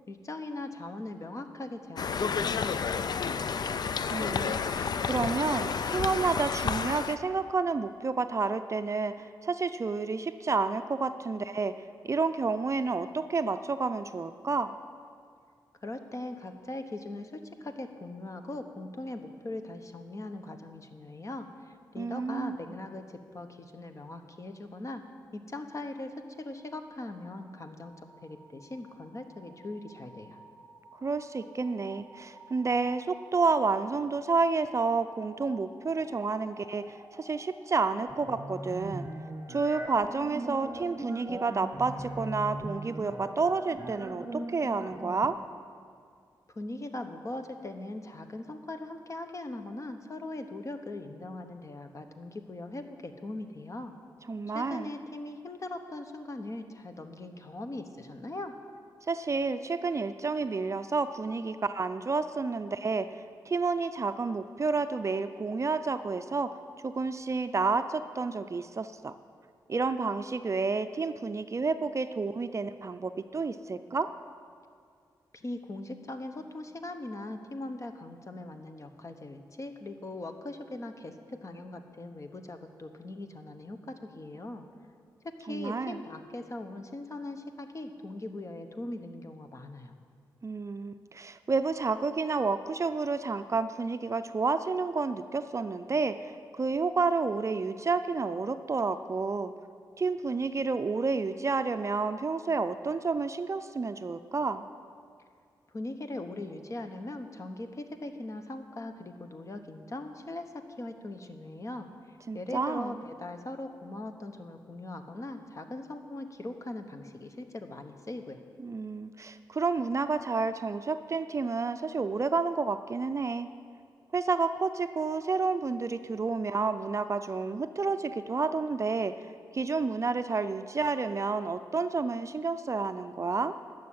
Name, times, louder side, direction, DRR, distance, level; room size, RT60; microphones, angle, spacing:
voice 1, 0.1-3.7 15.8-25.0 25.3-30.4 46.5-53.9 54.5-58.5 75.3-84.7 85.2-89.9 105.7-118.4, left 2 dB, 40° left, 7 dB, 1.1 m, -40 dB
Conversation, 2.0-7.2, left 6 dB, 55° left, 0.4 m, -30 dB
voice 2, 4.1-11.7 12.0-14.8 22.0-22.6 31.0-39.1 39.5-45.4 54.3-54.9 59.1-63.2 63.5-66.5 66.8-69.1 69.7-74.1 85.5-86.0 90.4-99.5 100.0-104.6 112.3-113.0 118.6-123.5 124.1-129.1 129.5-133.5, right 4 dB, 35° right, 10 dB, 0.5 m, -30 dB
sound 1, 26.4-43.9, right 1 dB, 20° left, 2.4 m, -56 dB
sound 2, 38.1-45.3, right 1 dB, 20° right, 1.1 m, -39 dB
12.0 x 6.4 x 8.7 m, 2.3 s
cardioid pair, 70°, 8 cm